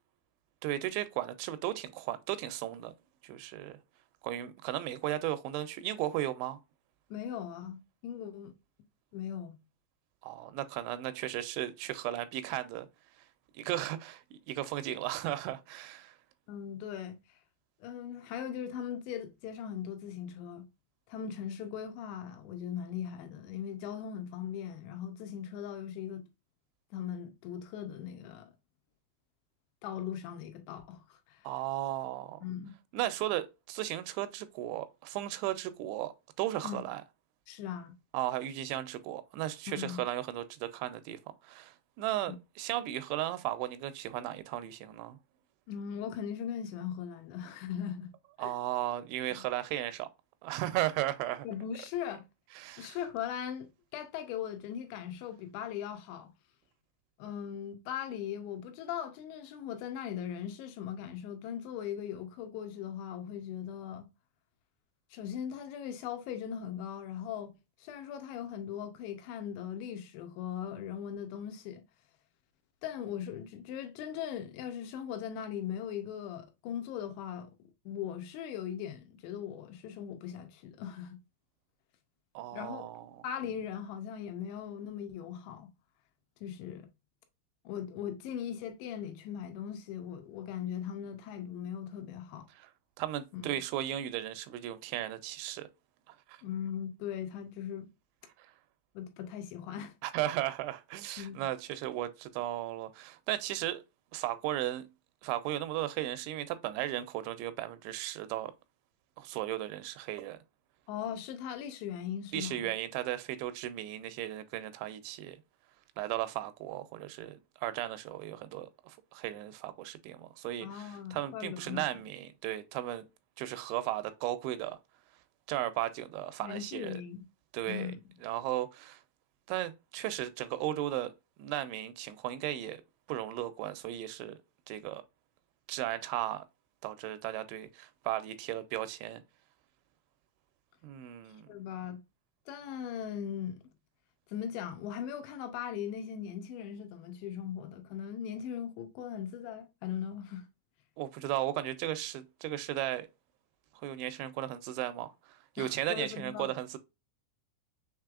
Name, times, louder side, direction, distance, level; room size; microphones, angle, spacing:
voice 1, 0.6-2.9 3.2-3.8 4.2-6.6 10.2-12.9 13.5-16.2 31.4-32.4 32.9-37.0 38.1-45.2 48.4-50.1 50.4-51.5 52.6-53.0 82.4-83.2 92.6-92.7 93.0-95.7 96.1-96.4 100.0-103.8 104.1-104.9 105.2-108.5 109.2-110.4 112.3-115.4 116.0-123.1 123.4-124.8 125.5-127.0 127.5-127.9 128.2-129.0 129.5-132.8 133.1-134.4 134.7-135.0 135.7-136.4 136.8-139.2 140.8-141.5 151.0-153.1 153.8-155.1 155.6-156.8, right 14 dB, 85° right, 2.8 m, -35 dB
voice 2, 7.1-8.5 9.1-9.6 16.5-17.2 17.8-20.7 21.1-26.2 26.9-28.5 29.8-31.5 32.4-32.7 36.6-36.8 37.5-38.0 39.7-40.0 42.3-42.4 45.7-48.1 48.4-48.5 49.3-49.4 51.4-52.3 52.8-56.3 57.2-64.1 65.1-67.5 67.8-71.8 72.8-77.5 77.9-81.2 82.5-82.8 83.2-85.7 86.4-86.9 87.7-92.5 93.3-93.5 96.4-97.9 99.0-99.9 101.2-101.4 110.9-112.7 120.6-121.9 126.4-127.2 127.7-128.0 141.5-142.0 142.5-143.6 144.3-150.5 155.6-156.5, left 9 dB, 80° left, 2.8 m, -39 dB
6.7 x 3.0 x 2.3 m
omnidirectional pair, 5.3 m